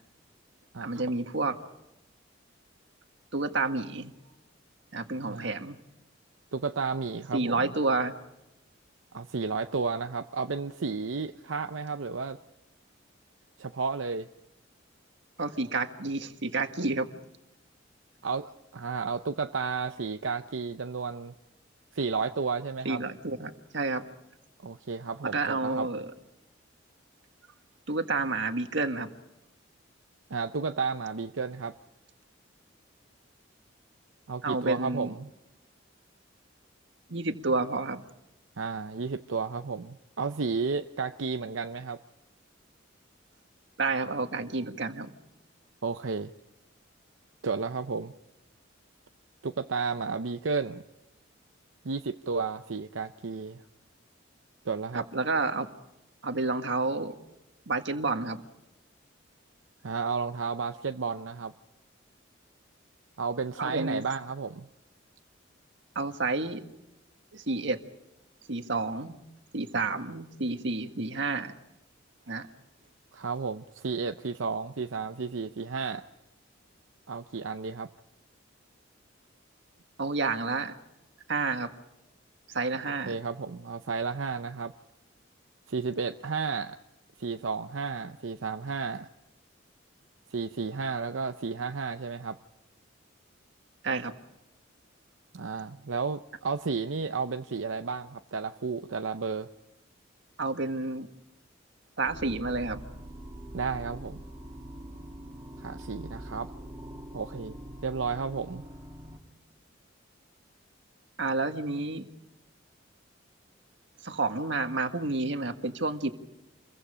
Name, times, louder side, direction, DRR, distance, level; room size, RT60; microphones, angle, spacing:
voice 1, 0.8-1.6 3.3-4.1 4.9-5.8 7.3-8.1 15.4-17.1 22.9-24.1 25.3-26.1 27.9-29.1 34.4-35.2 37.1-38.0 43.8-45.1 54.9-55.7 56.2-57.2 57.7-58.4 63.6-64.1 66.0-66.6 67.3-67.8 68.5-69.2 69.5-71.5 72.3-72.5 80.0-80.7 81.3-81.7 82.5-83.2 93.8-94.1 100.4-101.1 102.0-102.8 111.2-112.0 114.0-116.1, right 3 dB, 65° right, 6 dB, 1.8 m, -30 dB
voice 2, 6.5-7.7 9.1-12.4 13.6-14.3 18.2-21.3 21.9-23.0 24.6-25.9 30.3-31.7 34.3-35.3 38.6-42.0 45.8-46.3 47.4-48.1 49.4-50.8 51.8-53.6 54.6-55.0 59.8-61.5 63.2-64.7 73.1-76.0 77.1-77.9 83.1-84.7 85.7-86.8 87.2-89.1 90.3-92.4 95.3-99.5 103.5-104.2 105.6-106.5 107.1-108.6, right 4 dB, 85° right, 7 dB, 0.7 m, -32 dB
Intense Dark Noise, 102.1-109.2, equal, 20° right, 2.7 m, -44 dB
28.0 x 22.5 x 5.0 m, 0.92 s
head